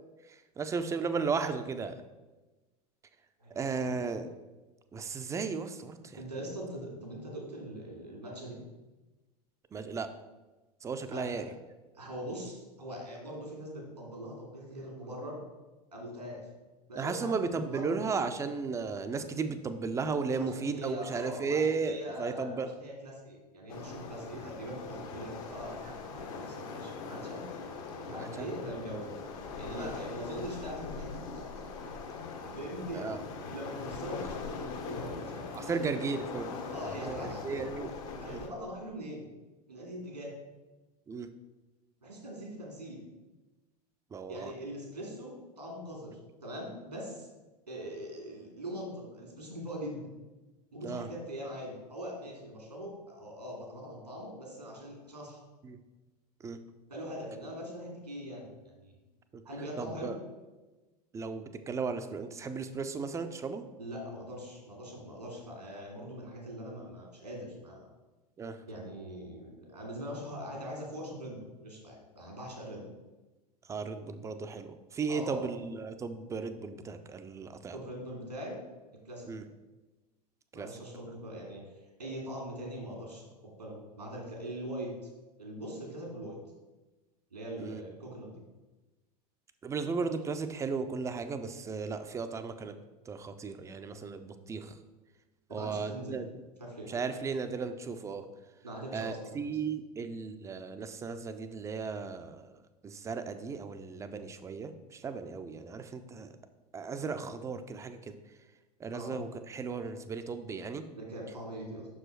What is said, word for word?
بس بيسيب لبن لوحده كده. آه بس ازاي يا اسطى برضه انت يا يعني. اسطى انت طب انت دقت ال- ال- الماتشا دي؟ مج... لا، بس هو شكلها يعني. آه هو بص، هو برضه في ناس بتطبل لها تطبيل غير مبرر، ابو تاف. انا بس حاسس هما هو بيطبلوا لها المبرر، عشان آه، ناس كتير بيطبل لها واللي هي عشان مفيد او هي مش عارف اه وعشان هي ايه فيطبل. عشان هي كلاس ايه، يعني هي مشروب كلاس ايه تقريبا، فبيطبلوا لها سبيسيفيكيشن ماتشا. عشان وبعدين ده الجو. لا ما اظنش في اغلى من حته العصير، لان دي آه، لو ما بصيناش ممكن نقول ان هو مثلا عصير عصير. جرجير فوق. اه يعني عارف، يعني. انت بقى طعمه حلو منين؟ من انهي اتجاه؟ مم. بحسه تمثيل في تمثيل. ما هو اه. يعني الاسبريسو طعمه قذر تمام، بس آه، له منطق. الاسبريسو بيفوق جدا، ممكن اشربه اه. تلات ايام عادي. هو ماشي انا بشربه هو اه بتغاضى عن طعمه، بس عشان عشان اصحى. مم. مم. فله هدف، انما الماتش ده هيديك ايه يعني يعني هل بجد طعمه طب حلو؟ لو بتتكلم على الاسبريسو، انت تحب الاسبريسو مثلا تشربه؟ لا ما اقدرش ما اقدرش ما اقدرش ف- آه، برضو من الحاجات اللي انا ما ما- مش قادر ما اه. يعني. انا بالنسبه لي اشرب عادي، عايز افوق اشرب ريد بول قشطه يعني، أنا بعشق الريد بول. اه، ريد بول برضه حلو. في ايه طب اه ال... طب ريد بول بتاعك توب الأطعمة؟ ريد بول بتاعي الكلاسيك. امم. ما اقدرش كلاسيك. اشرب يعني اي طعم تاني، ما اقدرش اتقبله ما عدا الك... الوايت. البص الكلاسيك والوايت اللي هي ال- امم. الكوكونات دي. بالنسبة لي برضه الكلاسيك حلو وكل حاجة، بس آه، لا، في أطعمة كانت خطيرة يعني مثلا البطيخ. ما عادش هو بتنزل، مش عارف مش ليه. عارف ليه نادرا تشوفه اه. ما عادتش آه، اصلا عامه. في الناس نازلة جديد اللي هي الزرقاء دي أو اللبني شوية، مش لبني أوي يعني، عارف أنت، أزرق خضار كده حاجة كده، رزة اه وحلوة بالنسبة لي، توب يعني. ده كان طعم ايه دي اصلا؟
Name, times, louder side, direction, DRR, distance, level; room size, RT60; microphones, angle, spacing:
voice 1, 0.6-1.9 3.6-4.3 4.9-6.2 9.7-10.1 10.8-11.4 17.0-22.7 28.1-28.5 29.8-29.9 32.9-33.2 35.6-36.6 36.8-37.2 37.4-37.9 38.3-38.4 41.1-41.3 44.1-44.5 50.8-51.1 55.6-55.8 56.4-56.6 59.3-59.4 59.8-60.2 61.1-63.7 68.4-68.6 73.7-77.8 79.3-79.4 80.5-80.7 87.6-87.8 89.6-92.7 93.1-94.7 95.5-96.3 96.9-98.2 98.9-102.5 102.8-106.3 106.7-108.1 108.8-110.8, right 5 dB, 15° right, 9 dB, 0.4 m, -35 dB
voice 2, 3.4-4.1 6.2-8.6 11.1-11.4 11.9-15.4 15.9-16.5 16.9-18.3 20.4-27.4 28.0-29.1 29.6-31.1 31.3-31.9 32.4-33.2 33.5-35.9 36.7-37.7 38.2-39.2 39.7-40.3 42.0-43.0 44.3-47.3 47.7-50.1 50.7-55.4 56.9-59.0 59.4-60.2 63.8-67.8 68.7-72.9 75.1-75.5 77.7-78.6 79.0-79.3 80.5-81.7 82.0-84.9 85.4-86.4 87.3-88.3 95.5-96.2 96.6-96.9 98.6-99.6 108.9-109.2 110.9-111.9, equal, 85° right, -1 dB, 2.2 m, -42 dB
Waves surf, 23.7-38.5, left 4 dB, 55° left, 1.0 m, -41 dB
6.1 x 4.7 x 4.5 m, 1.1 s
figure-of-eight pair, 85°, 21 cm